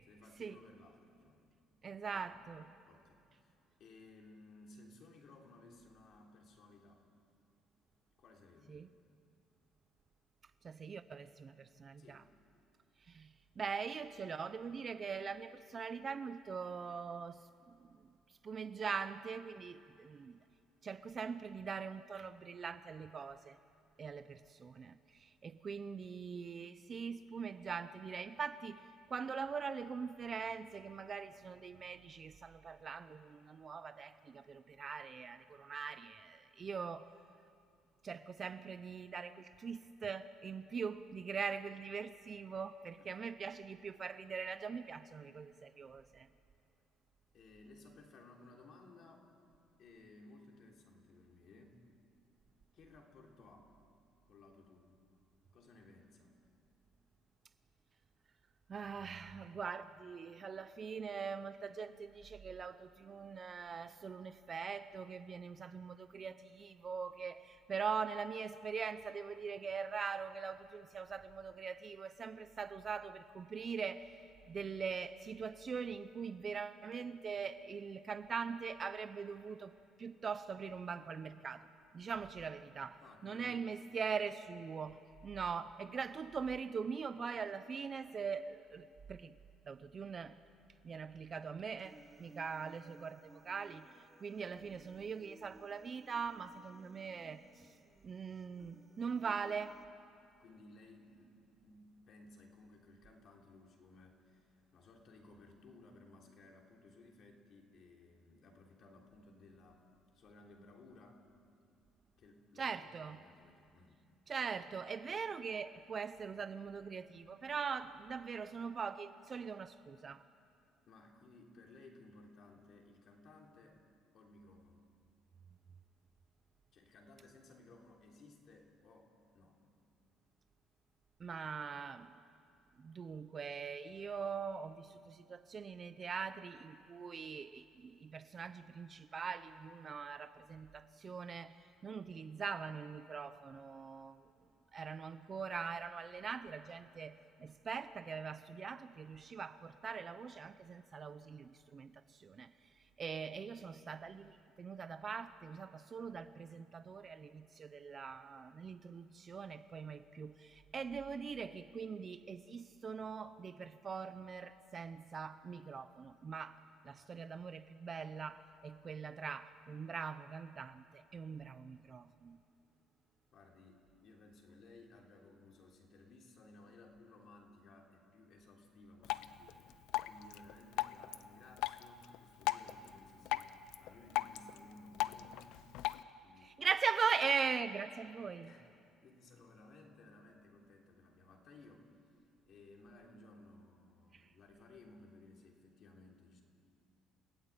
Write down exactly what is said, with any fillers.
Se ne sì. Uno per l'altro. Esatto. Okay. E se il suo microfono avesse una personalità, quale sarebbe? Sì. Cioè se io avessi una personalità. Sì. Beh, io ce l'ho, devo dire che la mia personalità è molto spumeggiante, quindi cerco sempre di dare un tono brillante alle cose e alle persone, e quindi sì, spumeggiante direi. Infatti quando lavoro alle conferenze, che magari sono dei medici che stanno parlando di una nuova tecnica per operare alle coronarie, io cerco sempre di dare quel twist in più, di creare quel diversivo, perché a me piace di più far ridere la gente, mi piacciono le cose seriose. Eh, le sto per fare una, una domanda eh, molto interessante per me. Che rapporto ha con l'autotune? Cosa ne pensa? Ah, guardi, alla fine molta gente dice che l'autotune è solo un effetto, che viene usato in modo creativo, che però nella mia esperienza devo dire che è raro che l'autotune sia usato in modo creativo, è sempre stato usato per coprire delle situazioni in cui veramente il cantante avrebbe dovuto piuttosto aprire un banco al mercato. Diciamoci la verità, non è il mestiere suo. No, è tutto merito mio poi alla fine, se, perché l'autotune viene applicato a me, eh, mica alle sue corde vocali, quindi alla fine sono io che gli salvo la vita, ma secondo me mh, non vale. Quindi lei pensa che comunque quel cantante lo usi come una sorta di copertura per mascherare appunto i suoi difetti e approfittando appunto della sua grande bravura? Che certo. Certo, è vero che può essere usato in modo creativo, però davvero sono pochi, di solito è una scusa. Ma quindi per lei è più importante il cantante o il microfono? Cioè il cantante senza microfono esiste o no? Ma dunque, io ho vissuto situazioni nei teatri in cui i personaggi principali di una rappresentazione non utilizzavano il microfono, erano ancora erano allenati, era gente esperta che aveva studiato e che riusciva a portare la voce anche senza l'ausilio di strumentazione. E, e io sono stata lì tenuta da parte, usata solo dal presentatore all'inizio dell'introduzione e poi mai più. E devo dire che quindi esistono dei performer senza microfono, ma la storia d'amore più bella è quella tra un bravo cantante e un bravo microfono. Guardi, io penso che lei abbia concluso questa intervista in una maniera più romantica e più esaustiva possibile. Quindi veramente grazie, grazie. Grazie a voi e eh, grazie a voi. Quindi sono veramente, veramente contento che l'abbia fatta io e magari un giorno la rifaremo per vedere se effettivamente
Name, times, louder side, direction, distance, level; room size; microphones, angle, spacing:
voice 1, 0.1-1.4 2.1-2.4 2.8-7.1 8.2-8.8 12.0-12.3 43.0-43.2 47.3-49.3 49.8-51.8 52.7-53.7 54.3-55.0 55.5-56.4 83.0-83.7 97.6-97.7 100.4-109.8 110.1-111.2 112.2-114.1 120.9-123.8 124.1-124.8 126.7-129.6 173.3-179.7 180.0-185.6 186.2-186.6 188.4-188.7 189.0-191.9 192.5-196.4, left 2 dB, 45° left, 3.4 m, -59 dB
voice 2, 1.8-2.6 8.7-8.9 10.6-12.2 13.1-17.4 17.8-17.9 18.4-20.4 20.8-23.6 24.0-28.8 29.1-37.1 38.0-46.3 58.7-74.2 74.5-79.7 80.0-81.7 81.9-89.4 89.7-90.4 90.8-93.9 94.2-97.6 98.0-99.8 112.6-113.2 114.3-120.3 131.2-132.1 132.8-144.2 144.7-152.5 153.0-166.6 166.8-172.4 186.4-188.5 194.1-194.3, right 6 dB, 25° right, 0.6 m, -42 dB
Human voice, 91.8-99.8, right 2 dB, 10° right, 1.1 m, -61 dB
Drip, 179.0-186.0, left 16 dB, 80° left, 0.7 m, -40 dB
30.0 x 17.0 x 9.0 m
cardioid pair, 170°, 0 cm